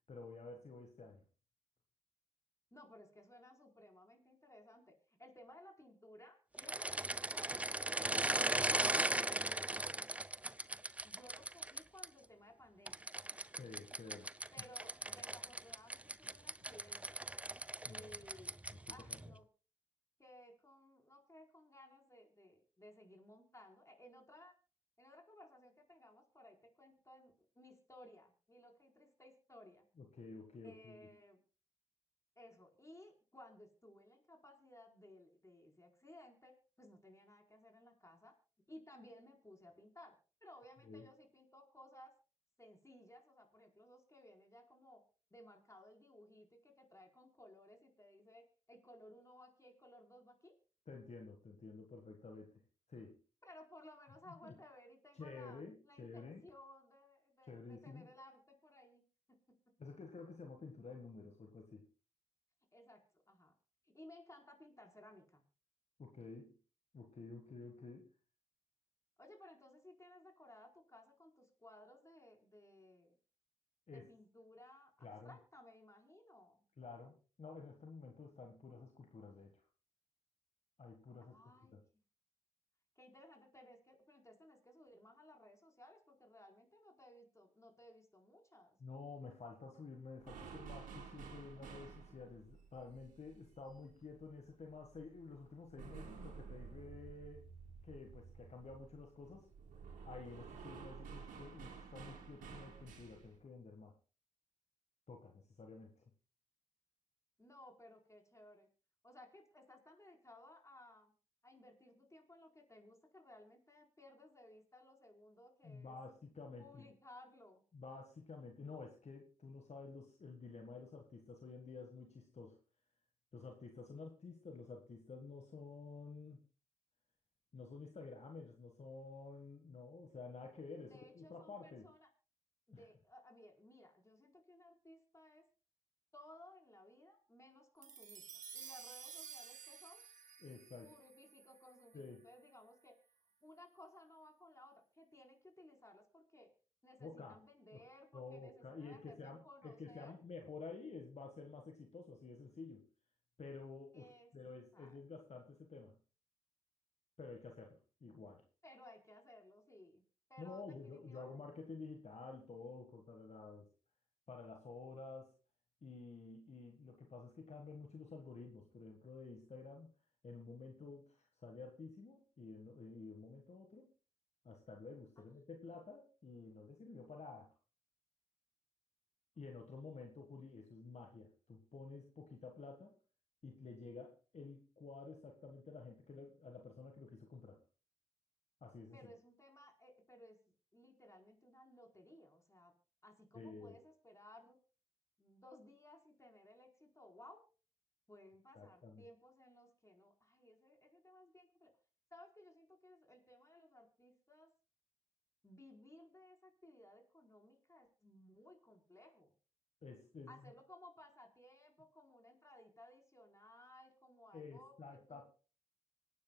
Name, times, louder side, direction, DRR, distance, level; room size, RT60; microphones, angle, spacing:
voice 1, 0.1-1.2 13.5-14.3 17.8-18.2 18.7-18.8 19.1-19.3 30.0-31.1 40.8-41.1 50.9-52.6 52.9-53.2 54.3-54.5 55.1-56.4 57.5-58.1 59.8-61.9 66.0-66.6 66.9-68.1 73.9-74.1 75.0-75.4 76.8-79.7 80.8-81.8 88.8-97.5 97.8-99.5 99.8-103.9 105.1-106.1 115.6-116.9 117.7-122.6 123.3-126.4 127.5-131.9 132.7-132.8 140.4-140.9 141.9-142.2 147.0-147.4 147.7-147.8 148.1-152.8 153.4-156.0 157.2-158.4 160.4-163.7 164.3-165.3 165.8-169.9 170.2-173.9 174.4-177.5 179.4-182.9 183.4-187.6 188.6-189.1 193.3-193.8 198.6-199.0 209.8-210.5 214.3-215.2, left 4 dB, 55° left, 3 dB, 1.7 m, -52 dB
voice 2, 2.7-9.8 11.0-13.1 14.5-17.2 17.8-18.6 18.9-19.5 20.2-24.6 25.0-29.9 30.6-31.4 32.4-38.3 38.7-40.2 40.4-42.1 42.6-45.0 45.3-50.5 53.4-59.0 59.3-59.4 62.7-63.5 63.8-65.4 69.2-73.1 73.9-76.6 81.2-81.8 83.0-88.8 107.4-108.7 109.0-111.1 111.4-116.0 116.6-117.6 130.8-132.1 132.7-135.4 136.1-138.2 138.5-140.0 140.8-142.9 143.4-146.5 146.8-150.2 153.9-154.3 154.7-155.0 158.6-160.0 160.3-161.4 175.2-175.3 188.9-190.4 190.7-192.7 193.0-194.6 195.2-197.4 198.1-201.7 202.1-204.5 205.4-209.3 210.3-214.8 215.1-215.2, left 1 dB, 25° left, 2 dB, 4.6 m, -60 dB
sound 1, 6.6-12.1 12.9-19.3, right 1 dB, 10° right, 0.5 m, -38 dB
sound 2, 90.2-94.5 94.8-103.4, right 5 dB, 85° right, 2.3 m, -52 dB
sound 3, 137.8-142.3, right 7 dB, 70° right, 1.7 m, -53 dB
25.5 x 9.5 x 2.3 m, 0.35 s
supercardioid pair, 40°, 13 cm